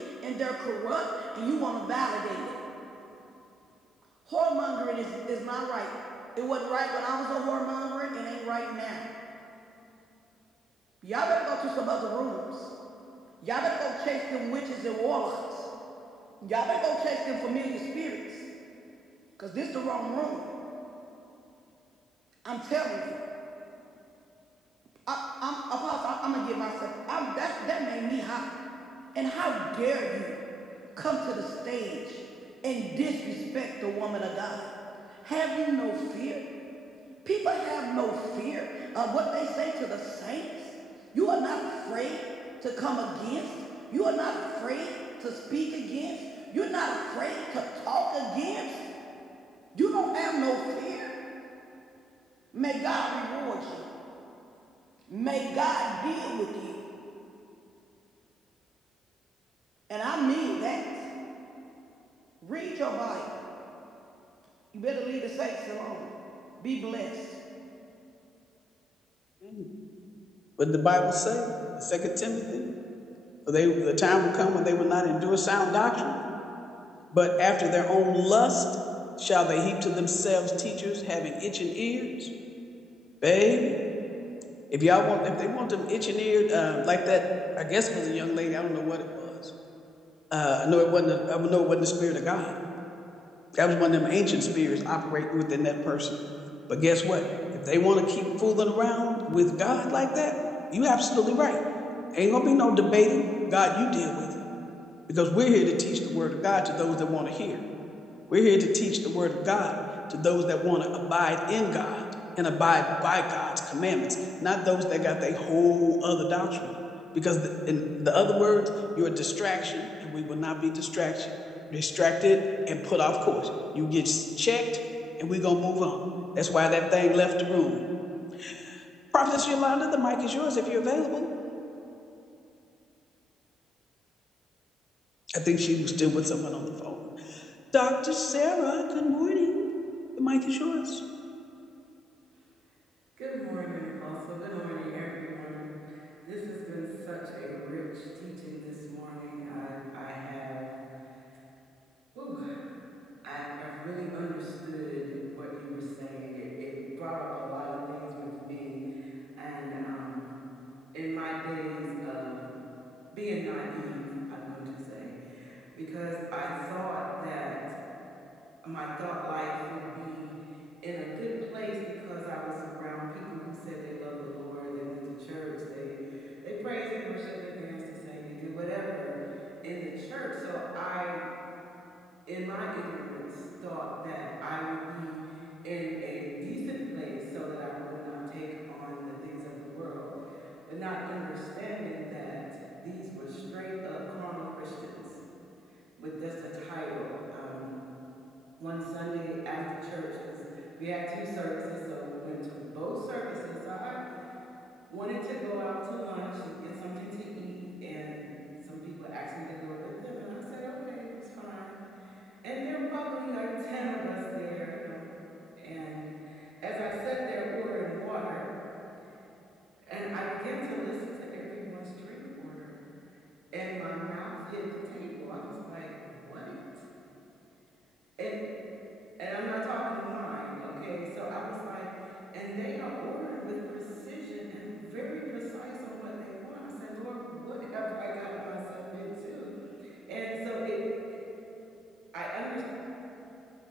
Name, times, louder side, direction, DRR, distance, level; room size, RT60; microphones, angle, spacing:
voice 1, 0.0-2.5 4.3-5.9 6.4-9.0 11.0-12.7 13.4-15.7 16.4-18.5 19.4-20.4 22.4-23.1 25.1-28.5 29.1-30.4 31.0-32.2 32.6-34.7 35.1-36.4 37.3-40.7 41.1-42.2 42.6-43.5 43.9-44.9 45.2-48.9 49.7-51.1 52.5-53.9 55.1-56.8 59.9-61.1 62.4-63.4 64.7-66.1 66.6-67.3, right 4 dB, 60° right, 1 dB, 0.4 m, -31 dB
voice 2, 70.6-71.5 71.8-72.6 73.5-76.2 77.1-78.6 79.2-82.3 83.2-83.8 84.7-87.2 87.6-89.5 90.3-92.5 93.5-96.2 96.7-97.2 97.5-100.3 100.7-101.6 102.1-104.3 105.1-107.6 108.3-109.8 110.1-112.0 112.4-114.1 114.4-116.7 117.1-118.7 118.9-121.3 121.7-122.4 122.7-124.6 125.2-126.0 126.4-127.8 128.4-128.8 129.1-131.3 135.3-137.0 137.3-139.7 140.2-141.0, left 3 dB, 45° left, 6 dB, 0.4 m, -25 dB
voice 3, 143.2-151.4 152.1-152.7 153.2-160.2 160.9-162.5 163.1-167.6 168.6-181.2 182.3-195.1 195.7-197.8 198.6-204.4 204.9-208.3 208.6-215.1 215.6-218.5 219.1-219.2 219.9-222.8 223.1-223.2 223.5-226.9 228.2-228.4 229.2-241.2 242.1-242.6, right 1 dB, 85° right, -4 dB, 1.2 m, -38 dB
10.0 x 3.5 x 2.8 m, 3.0 s
supercardioid pair, 65°, 0 cm